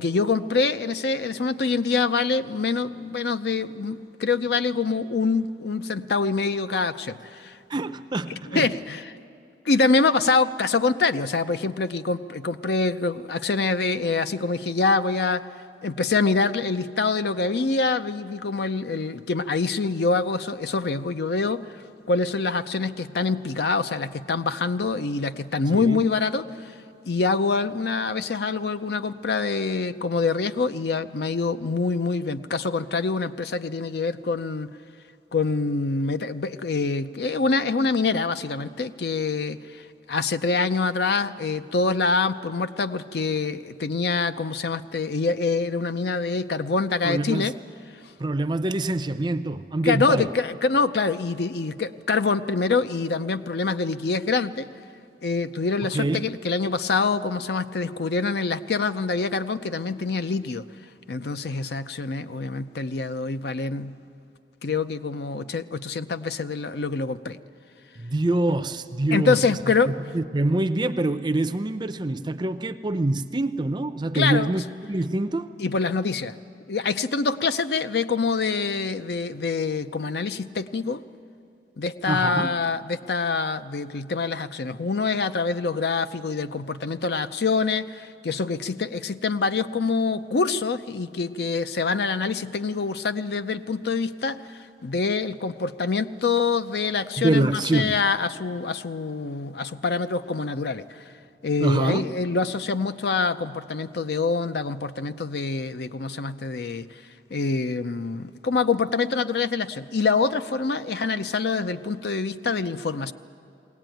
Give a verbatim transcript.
que yo compré en ese, en ese momento, hoy en día vale menos, menos de, creo que vale como un, un centavo y medio cada acción. Y también me ha pasado caso contrario, o sea, por ejemplo, que compré acciones de, eh, así como dije, ya voy a, empecé a mirar el listado de lo que había, vi, vi como el, el, que ahí sí yo hago eso, esos riesgos, yo veo cuáles son las acciones que están en picada, o sea, las que están bajando y las que están muy, sí. muy baratos, y hago alguna, a veces hago alguna compra de, como de riesgo y me ha ido muy, muy bien. Caso contrario, una empresa que tiene que ver con... Con, eh, es, una, es una minera básicamente que hace tres años atrás eh, todos la daban por muerta porque tenía, ¿cómo se llama? Este? Ella era una mina de carbón de acá problemas, de Chile. Problemas de licenciamiento ambiental. Claro, de, no, claro, y, y carbón primero y también problemas de liquidez grande. Eh, tuvieron okay. la suerte que, que el año pasado, ¿cómo se llama? Este? Descubrieron en las tierras donde había carbón que también tenían litio. Entonces esas acciones obviamente al día de hoy valen... creo que como ochocientas veces de lo, lo que lo compré. Dios, Dios. Entonces, creo... Muy bien, pero eres un inversionista, creo que por instinto, ¿no? O sea, claro. Por instinto. Y por las noticias. Existen dos clases de, de como de, de, de como análisis técnico de esta, de esta, de, del tema de las acciones. Uno es a través de los gráficos y del comportamiento de las acciones, que eso que existe, existen varios como cursos y que, que se van al análisis técnico bursátil desde el punto de vista del comportamiento de la acción en base a, a, su, a, su, a sus parámetros como naturales. Eh, ahí, eh, lo asocian mucho a comportamientos de onda, comportamientos de, de ¿cómo se llama este? de Eh, como a comportamientos naturales de la acción. Y la otra forma es analizarlo desde el punto de vista de la información.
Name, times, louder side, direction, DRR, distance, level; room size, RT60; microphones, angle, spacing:
voice 1, 0.0-7.6 8.5-9.1 9.7-15.5 15.8-21.6 22.1-26.7 27.1-34.7 35.3-39.6 40.1-47.5 49.8-54.7 55.2-60.7 61.1-64.0 64.6-67.4 69.1-70.0 74.1-74.5 75.6-76.3 76.7-81.0 81.8-94.4 94.8-100.8 101.4-106.9 107.3-113.1, left 4 dB, 65° left, 12 dB, 0.5 m, -25 dB
voice 2, 7.7-8.7 25.7-26.0 47.0-47.5 48.2-50.3 55.9-56.3 68.0-69.6 70.1-75.5 82.1-82.5 97.2-98.0 101.6-102.1, right 2 dB, 25° right, 10 dB, 0.5 m, -25 dB
21.5 x 17.5 x 9.1 m, 2.5 s
head